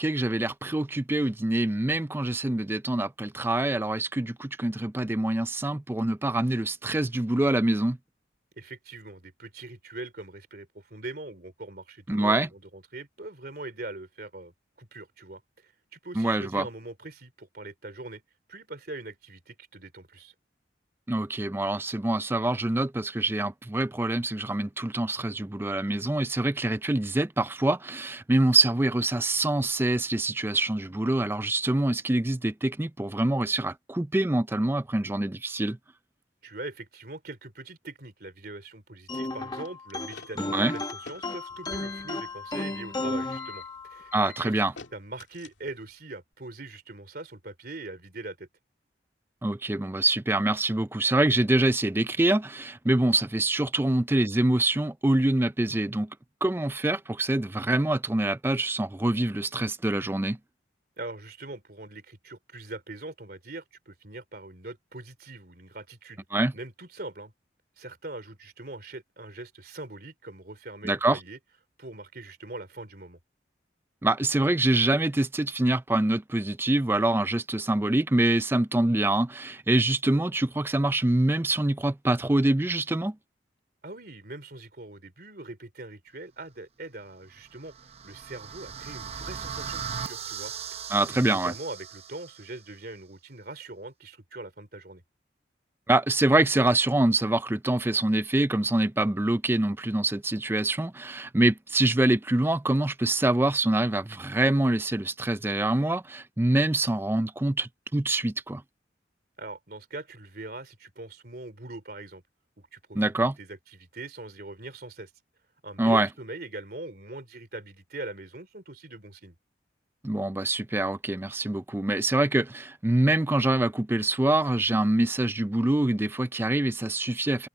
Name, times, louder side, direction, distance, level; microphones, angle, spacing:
voice 1, 0.0-8.0 12.1-12.5 16.2-16.7 21.1-35.8 40.5-40.7 44.1-44.7 49.4-56.1 56.4-60.4 66.3-66.5 70.8-71.2 74.0-83.2 90.9-91.5 95.9-108.6 112.9-113.4 115.8-116.1 120.0-127.5, right 2 dB, 10° right, 0.4 m, -25 dB
voice 2, 8.6-14.5 14.8-18.2 18.5-20.3 36.4-44.6 44.9-48.5 61.0-66.2 66.5-67.3 67.8-71.4 71.8-73.2 83.8-87.7 88.0-90.5 91.1-95.0 109.4-112.2 112.6-115.1 115.6-119.3, right 2 dB, 55° right, 3.3 m, -42 dB
sound 1, 39.1-44.2, left 2 dB, 20° left, 1.1 m, -34 dB
sound 2, 39.6-45.9, left 4 dB, 85° left, 2.3 m, -47 dB
sound 3, 87.5-92.5, right 7 dB, 35° right, 0.8 m, -38 dB
head